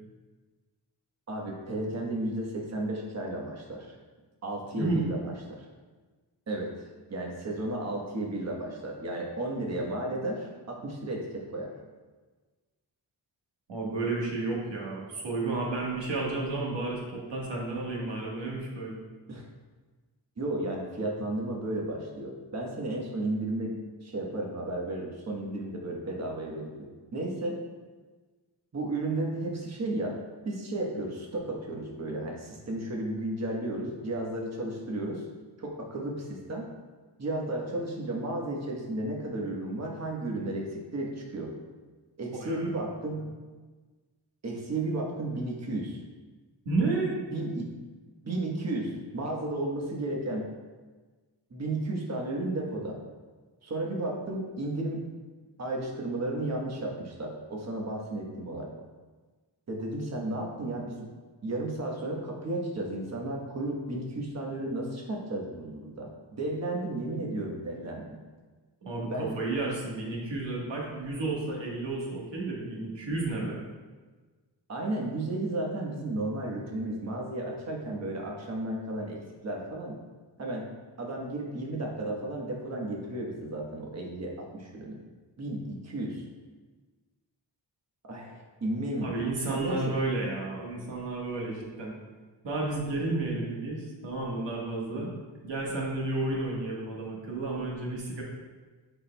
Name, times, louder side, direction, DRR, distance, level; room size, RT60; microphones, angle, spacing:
voice 1, 1.3-4.0 4.4-5.2 5.5-5.6 6.5-6.7 7.1-11.7 19.3-19.4 20.4-23.7 24.0-27.6 28.7-30.1 30.4-35.2 35.6-36.7 37.2-41.5 42.2-43.2 44.4-46.0 47.3-47.7 48.2-50.5 51.5-53.0 53.6-55.0 55.6-58.7 59.7-61.1 61.4-68.2 69.1-69.3 74.7-80.0 80.4-80.6 81.0-85.0 85.4-86.2 88.1-89.1 89.5-89.8 94.9-95.1, right 1 dB, 40° right, -1 dB, 1.2 m, -33 dB
voice 2, 13.7-19.0 42.4-42.6 46.6-47.2 68.8-73.6 89.0-91.9 92.4-95.1 95.4-98.2, right 2 dB, 90° right, -3 dB, 1.5 m, -32 dB
9.4 x 4.5 x 2.2 m, 1.3 s
cardioid pair, 75°, 43 cm